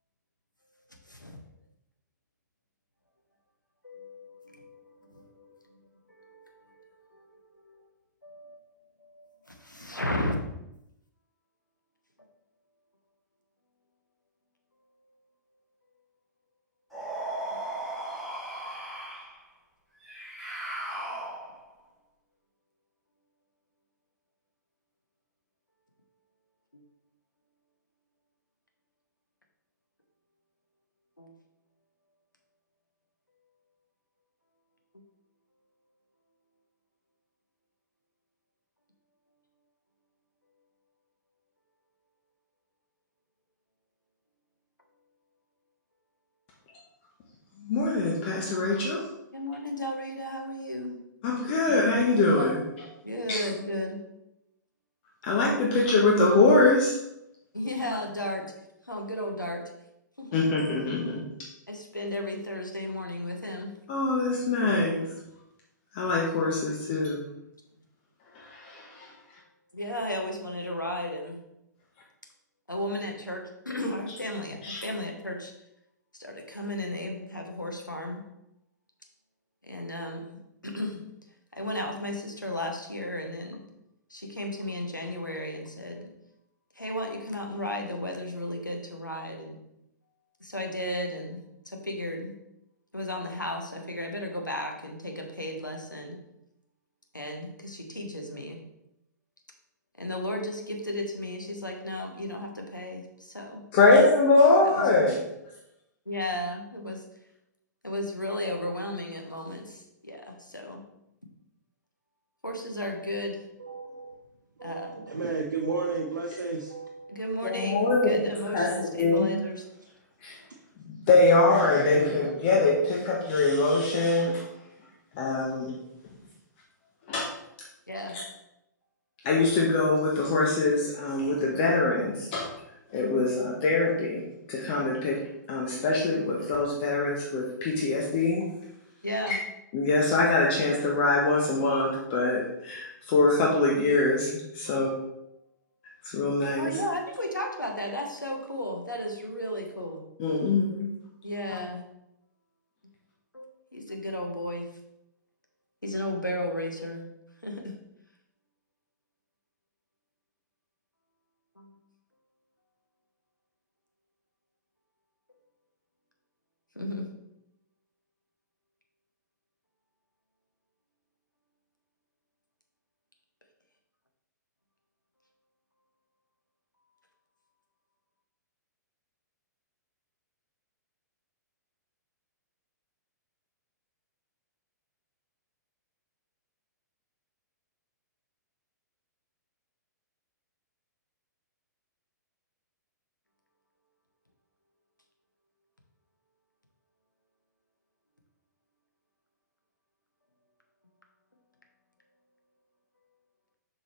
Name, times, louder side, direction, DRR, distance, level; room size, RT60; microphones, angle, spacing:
voice 1, 1.1-1.4 3.8-5.8 6.2-6.8 7.7-7.8 8.2-8.6 9.0-10.4 17.5-17.6 26.7-26.8 31.2-31.3 49.3-51.0 53.0-54.0 57.5-58.5 58.8-59.6 60.2-60.6 61.7-63.7 69.7-71.4 72.7-75.5 76.1-78.2 79.6-81.0 81.6-83.6 84.1-86.1 86.8-89.6 90.4-92.3 92.9-96.2 97.1-98.6 100.0-103.6 104.6-104.9 106.1-107.0 107.8-110.8 112.4-113.4 114.6-114.9 117.1-119.6 127.9-128.2 139.0-139.4 144.6-144.8 146.6-150.0 151.2-151.8 153.3-153.4 153.7-154.7 155.8-157.0 157.4-157.7 161.6-161.8 166.7-167.1, left 1 dB, 90° left, 2 dB, 1.3 m, -34 dB
sound 1, 16.9-19.4 20.0-21.7, right 1 dB, ahead, 2.0 m, -36 dB
voice 2, 47.6-49.0 51.2-52.6 53.3-53.5 55.2-56.9 60.3-61.2 63.9-65.1 65.9-67.2 68.4-69.1 74.6-74.8 103.7-105.2 117.4-118.7 119.0-119.4 120.2-120.4 120.9-124.4 125.1-125.7 127.1-127.2 128.1-128.2 129.2-132.5 132.9-134.2 134.5-135.2 135.5-138.4 139.7-144.9 146.1-146.7 150.2-150.9, left 3 dB, 35° left, -2 dB, 1.2 m, -24 dB
voice 3, 113.6-114.2 114.6-117.2 117.6-117.9 118.7-119.0 121.7-122.6, right 4 dB, 75° right, 1 dB, 0.7 m, -34 dB
7.4 x 5.3 x 3.2 m, 0.85 s
figure-of-eight pair, 115°, 10 cm